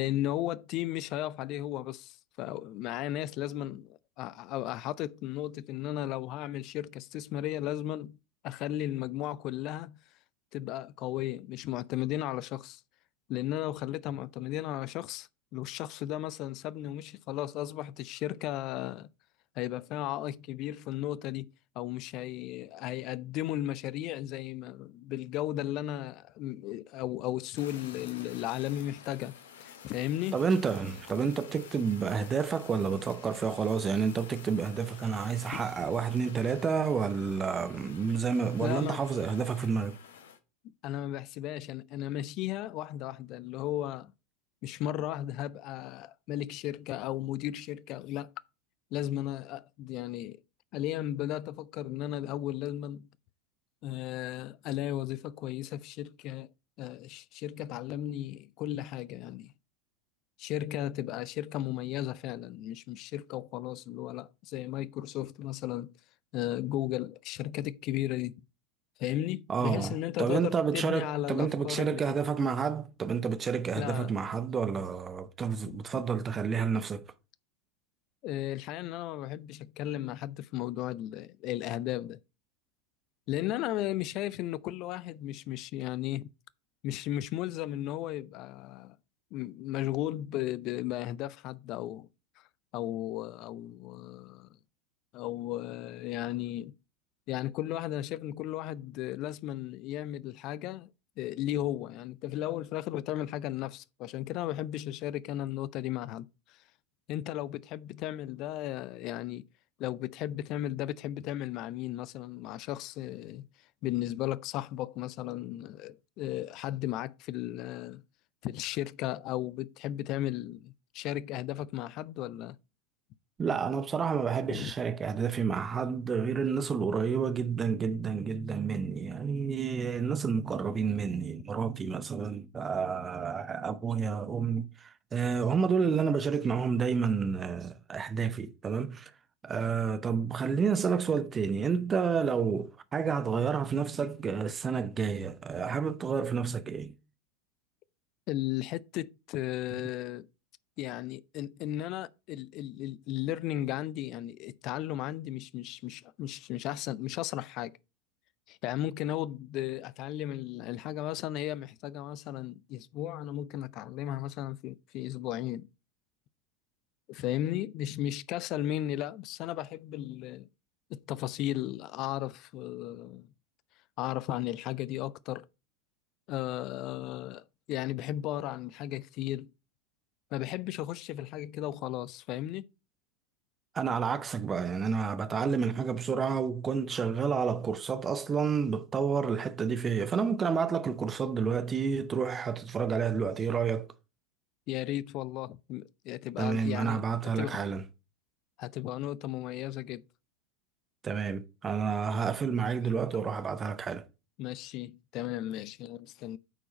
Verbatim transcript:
لان هو التيم مش هيقف عليه هو بس، فمعاه ناس لازم ابقى حاطط نقطة ان انا لو هعمل شركة استثمارية لازم اخلي المجموعة كلها تبقى قوية، مش معتمدين على شخص. لان انا لو خليتها معتمدين على شخص، لو الشخص ده مثلا سابني ومشي، خلاص اصبحت الشركة هيبقى فيها عائق كبير في النقطة دي، او مش هي... هيقدموا المشاريع زي ما بالجودة اللي انا او او السوق ال- ال- العالمي محتاجها. فاهمني؟ طب انت طب انت بتكتب اهدافك ولا بتفكر فيها خلاص؟ يعني انت بتكتب اهدافك انا عايز احقق واحد اتنين تلاتة، ولا زي ما ولا لا، انت ما حافظ اهدافك في دماغك؟ انا ما بحسبهاش، انا انا ماشيها واحده واحده، اللي هو مش مره واحده هبقى ملك شركه او مدير شركه، لا. لازم انا أ- يعني حاليا بدات افكر ان انا الاول لازم آه، الاقي وظيفه كويسه في شركه، آه، ش- شركه تعلمني كل حاجه يعني. شركه تبقى شركه مميزه فعلا، مش مش شركه وخلاص، اللي هو لا زي مايكروسوفت مثلا، آه، جوجل، الشركات الكبيره دي. فاهمني؟ بحيث ان اه. انت طب تقدر انت تبني بتشارك على طب انت الافكار اللي بتشارك فيها. اهدافك مع حد طب انت بتشارك اهدافك لا، مع حد ولا بتف- بتفضل تخليها لنفسك؟ آه، الحقيقة إن أنا ما بحبش أتكلم مع حد في موضوع ال- الأهداف ده، لأن أنا مش شايف إن كل واحد مش مش يعني مش مش ملزم إن هو يبقى م- مشغول ب- ب- بأهداف حد، أو أو أو أو يعني يعني كل واحد، أنا شايف إن كل واحد لازم يعمل الحاجة ليه هو. يعني أنت في الأول في الآخر بتعمل حاجة لنفسك، عشان كده ما بحبش أشارك أنا النقطة دي مع حد. انت لو بتحب تعمل ده، يعني لو بتحب تعمل ده بتحب تعمل مع مين مثلا؟ مع شخص آه، بالنسبة لك صاحبك مثلا، آه، حد معاك في ال- في الشركة، او بتحب تعمل تشارك اهدافك مع حد ولا؟ لا، انا بصراحة ما بحبش اشارك اهدافي مع حد غير الناس القريبة جدا جدا جدا مني، يعني الناس المقربين مني، مراتي مثلا، آه، ابويا، امي. آه، هم دول اللي انا بشارك معاهم دايما آه، اهدافي. تمام. آه طب خليني أسألك سؤال تاني. أنت لو حاجة هتغيرها في نفسك آه، السنة الجاية، آه، حابب تغير في نفسك إيه؟ الحتة آه، يعني ان ان انا الليرنينج عندي، يعني التعلم عندي مش مش مش مش مش احسن، مش اسرع حاجة. يعني ممكن اقعد اتعلم ال- الحاجه مثلا هي محتاجه مثلا اسبوع، انا ممكن اتعلمها مثلا في في اسبوعين. فاهمني؟ مش مش كسل مني، لا، بس انا بحب ال- التفاصيل، اعرف آه، اعرف عن الحاجه دي اكتر. آه، يعني بحب اقرا عن الحاجه كتير، ما بحبش اخش في الحاجه كده وخلاص. فاهمني؟ أنا على عكسك بقى، يعني أنا بتعلم الحاجة بسرعة، وكنت شغال على كورسات أصلا بتطور الحتة دي فيا، فأنا ممكن أبعت لك الكورسات دلوقتي تروح هتتفرج عليها دلوقتي، إيه رأيك؟ يا ريت والله. تبقى تمام، أنا يعني هبعتها لك هتبقى حالا. هتبقى نقطه مميزه جدا. تمام، أنا هقفل معاك دلوقتي وأروح أبعتها لك حالا. ماشي، تمام، ماشي، انا مستني.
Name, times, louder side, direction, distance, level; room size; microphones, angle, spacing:
voice 1, 0.0-8.2 8.4-10.0 10.5-12.8 13.3-19.1 19.6-21.5 21.8-29.3 29.6-30.4 35.5-35.6 38.6-39.0 40.8-44.1 44.6-48.3 48.9-50.4 50.7-53.1 53.8-56.5 56.8-59.5 60.4-65.9 66.3-68.4 69.0-72.2 73.7-74.1 78.2-82.2 83.3-86.3 86.8-89.0 89.3-92.1 92.4-92.5 92.7-94.5 95.1-96.8 97.3-100.9 101.2-106.6 107.1-109.5 109.8-113.5 113.8-118.0 118.4-122.6 124.5-124.7 148.3-150.3 150.8-157.8 158.5-165.7 167.1-170.5 170.9-173.3 174.0-175.5 176.3-179.5 180.3-182.7 194.7-197.0 197.4-197.6 198.6-200.0 202.8-202.9 204.4-206.4, left 14 dB, 45° left, 0.4 m, -35 dB
Fire, 27.6-40.4, left 8 dB, 65° left, 0.9 m, -50 dB
voice 2, 30.3-40.0 69.5-77.1 123.4-139.1 139.4-146.9 183.7-193.9 196.4-197.8 201.0-204.0, right 6 dB, 20° right, 0.8 m, -30 dB
8.8 x 4.6 x 4.3 m
figure-of-eight pair, 85°, 0 cm